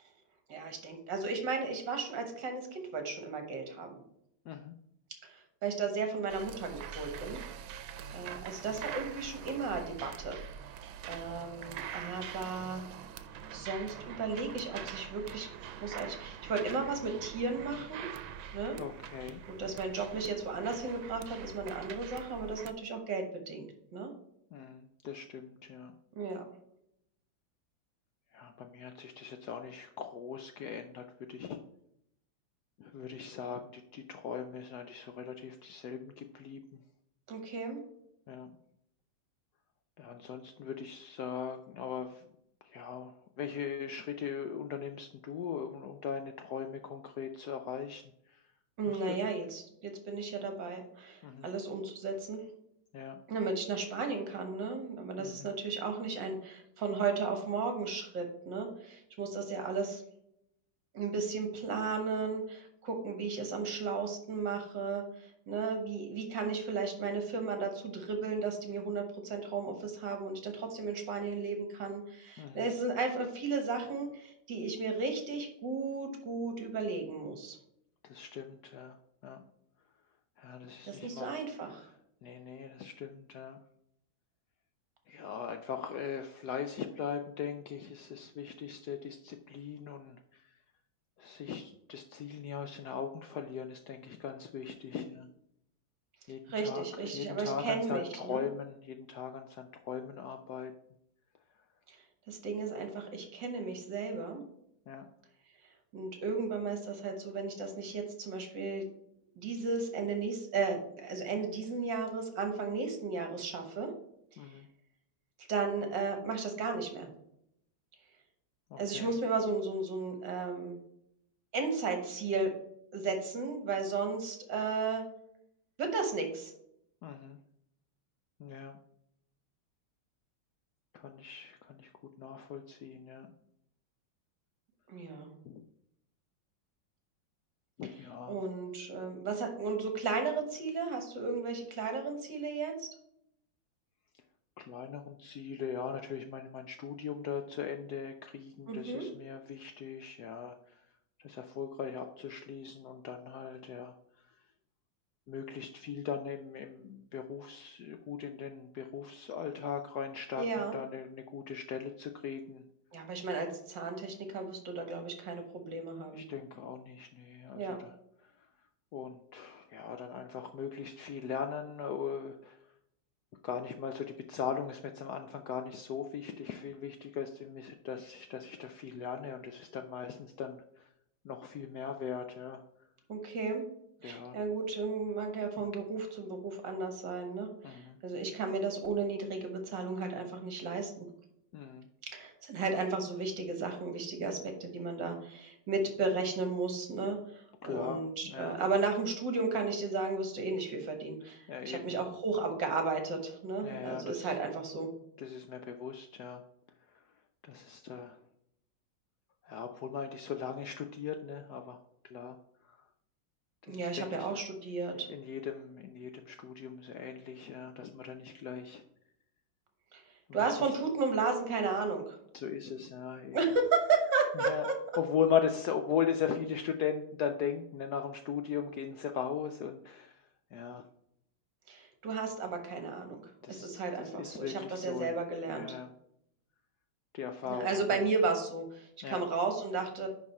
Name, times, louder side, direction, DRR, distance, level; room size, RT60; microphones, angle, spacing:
voice 1, 0.5-4.0 5.2-7.4 8.1-10.4 11.0-12.8 13.5-15.5 15.8-18.1 18.5-18.8 19.5-24.1 26.2-26.4 37.3-37.8 48.8-52.4 53.3-60.0 60.9-77.6 80.8-81.9 96.5-98.4 101.9-102.0 102.3-104.4 105.9-108.8 109.4-113.9 115.5-117.1 118.8-120.8 121.5-122.5 122.9-125.0 125.8-126.5 134.9-135.3 138.3-142.9 148.7-149.1 160.4-160.8 162.9-166.2 167.6-167.8 183.1-183.6 184.0-191.1 192.0-204.9 213.7-215.1 219.9-220.0 220.3-222.2 223.3-224.7 231.7-235.8 237.5-240.1, right 4 dB, 65° right, 5 dB, 1.9 m, -34 dB
sound 1, 6.3-22.7, right 9 dB, 90° right, 1.4 m, -44 dB
voice 2, 18.8-19.4 24.5-25.9 28.3-31.6 32.8-36.8 38.3-38.5 40.0-42.3 42.6-48.5 48.9-49.3 51.2-51.5 52.9-53.2 55.2-55.5 72.4-72.6 78.0-79.0 79.2-79.4 80.4-81.3 81.6-81.8 82.2-83.6 85.1-90.6 91.2-95.3 96.3-100.7 104.9-105.1 114.4-114.7 118.7-119.1 127.0-127.4 128.4-128.8 130.9-131.9 132.2-133.3 135.4-135.6 137.8-138.4 144.6-150.9 151.2-153.9 155.3-162.6 166.1-167.9 168.4-168.5 168.9-172.6 173.4-180.9 181.2-182.6 184.0-184.4 187.6-188.0 191.5-191.9 197.6-198.6 201.2-201.8 203.6-204.4 205.2-206.4 206.9-207.0 207.4-208.2 209.4-211.8 212.1-212.4 212.6-212.8 213.7-214.4 215.1-218.8 220.4-220.7 222.3-223.4 224.4-224.7 225.0-230.8 233.4-235.2 235.5-235.9 237.1-238.0 239.0-239.2, left 8 dB, 70° left, 6 dB, 0.9 m, -39 dB
10.0 x 3.6 x 4.2 m, 0.73 s
omnidirectional pair, 2.1 m